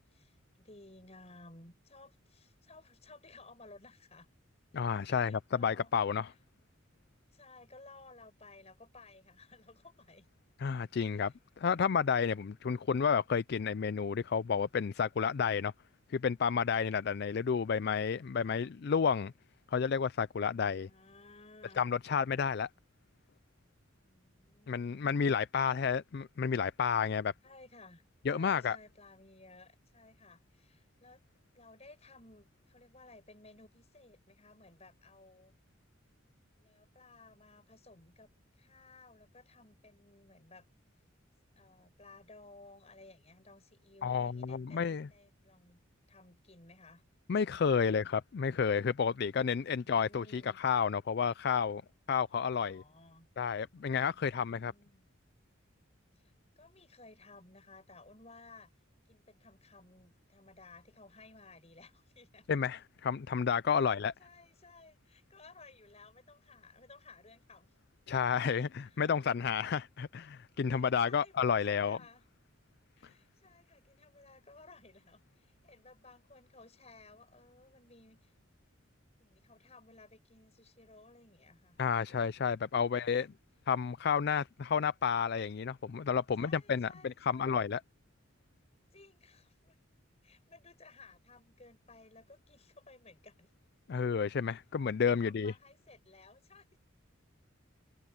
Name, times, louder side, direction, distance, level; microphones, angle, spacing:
voice 1, 0.1-4.3 5.1-6.5 7.3-10.3 11.0-11.4 20.5-21.8 24.0-25.1 27.4-28.0 28.3-31.2 31.5-35.5 36.6-40.7 41.6-45.8 46.1-47.0 47.3-48.0 49.5-50.5 52.3-53.3 54.0-55.1 56.2-58.7 59.1-62.5 63.7-67.7 68.4-69.2 70.7-72.2 73.0-78.3 79.2-82.2 82.9-83.3 86.4-87.7 88.9-89.8 90.2-93.5 95.2-96.8, left 3 dB, 30° left, 7.7 m, -58 dB
voice 2, 4.7-6.3 10.6-15.7 16.1-19.3 19.7-20.9 21.8-22.7 24.7-27.3 28.3-28.8 44.0-45.1 47.3-51.8 52.1-52.8 53.4-54.7 62.5-64.1 68.1-72.0 81.8-83.3 83.7-87.8 93.9-95.5, left 6 dB, 55° left, 0.4 m, -31 dB
head